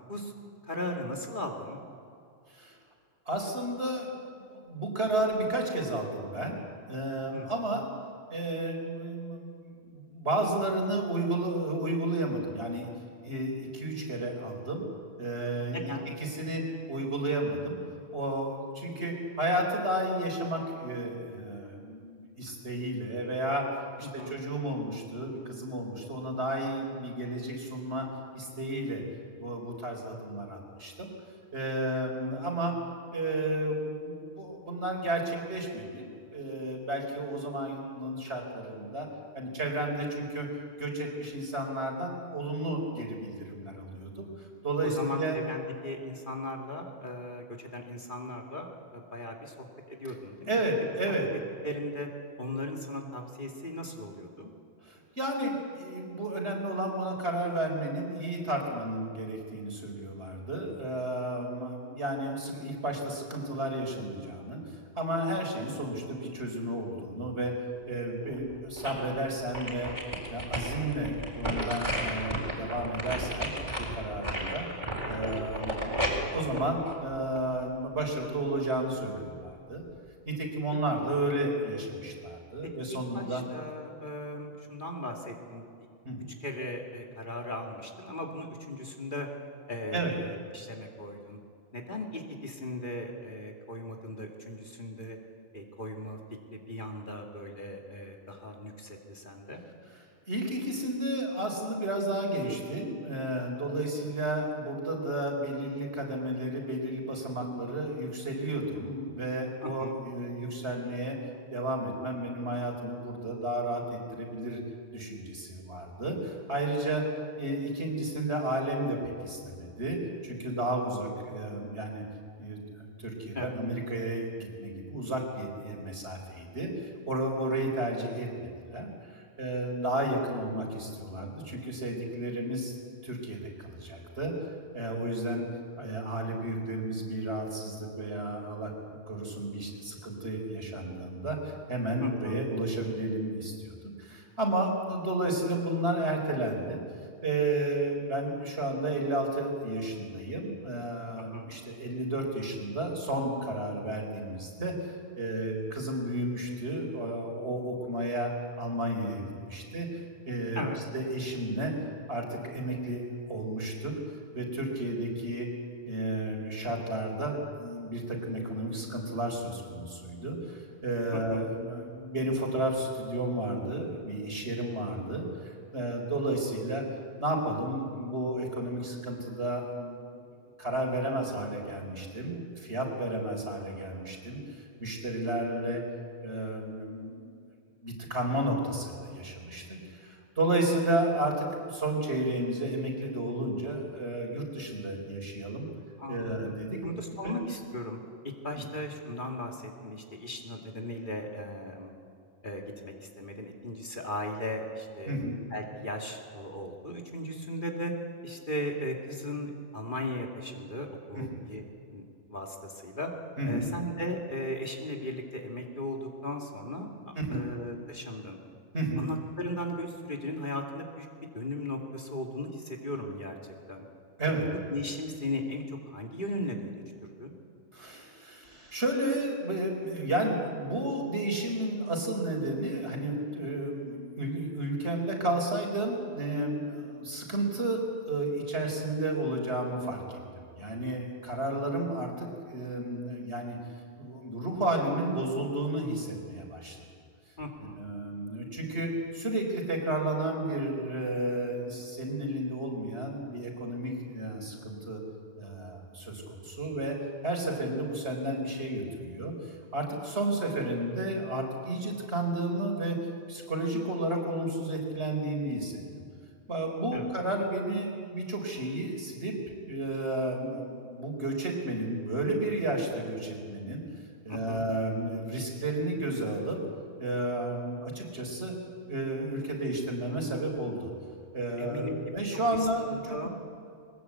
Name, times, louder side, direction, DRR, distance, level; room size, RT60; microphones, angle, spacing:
voice 1, 0.7-1.8 7.3-7.5 15.6-16.1 24.0-24.4 44.8-50.6 51.6-52.1 52.4-54.5 75.9-76.4 83.1-85.7 86.4-89.3 89.7-91.4 91.7-95.2 95.5-96.2 96.5-99.6 109.6-110.0 123.3-123.6 142.0-142.4 151.3-151.5 160.5-160.8 171.1-171.4 196.0-196.5 196.8-198.0 198.2-201.9 202.4-205.1 205.5-207.9 208.2-211.6 211.9-212.0 212.3-213.1 213.5-216.9 217.3-218.4 219.0-221.1 221.3-223.4 223.7-223.9 224.7-226.7 227.0-227.4 247.4-247.8 266.9-267.0 274.3-274.7 281.6-282.0 282.6-283.3, left 1 dB, 45° left, 1 dB, 2.5 m, -37 dB
voice 2, 3.3-6.6 6.9-7.8 8.3-12.9 13.2-14.8 15.2-17.8 18.1-23.7 24.0-28.1 28.3-29.0 29.4-31.1 31.5-32.8 33.1-39.1 39.3-40.5 40.8-44.3 44.6-45.4 50.5-51.3 54.8-67.5 67.9-69.9 70.3-73.5 73.8-74.7 75.1-76.0 76.3-79.8 80.3-83.4 86.0-86.3 89.9-90.1 100.3-111.2 111.5-114.6 114.9-117.1 117.4-122.0 122.4-132.7 133.0-134.3 134.7-135.5 135.8-138.7 139.1-146.8 147.2-154.7 155.2-158.3 158.6-159.9 160.3-161.7 162.1-163.0 163.3-163.9 164.3-165.5 165.9-175.3 175.7-176.8 177.2-180.1 180.6-185.8 186.2-187.3 187.8-195.7 196.1-196.8 197.2-197.3 198.5-198.6 205.1-205.4 211.2-211.3 213.4-213.7 217.1-217.4 218.7-219.0 224.2-224.5 227.7-243.6 244.0-246.8 247.6-255.0 255.4-257.0 257.2-259.3 259.7-263.0 263.3-265.8 266.5-273.8 274.2-276.6 277.0-278.5 278.9-280.9 281.3-283.3, right 1 dB, 70° right, 2 dB, 4.3 m, -32 dB
sound 1, 68.3-69.1 69.5-77.6 78.0-78.1, equal, 25° right, 4.1 m, -33 dB
21.5 x 20.5 x 8.4 m, 2.3 s
omnidirectional pair, 1.2 m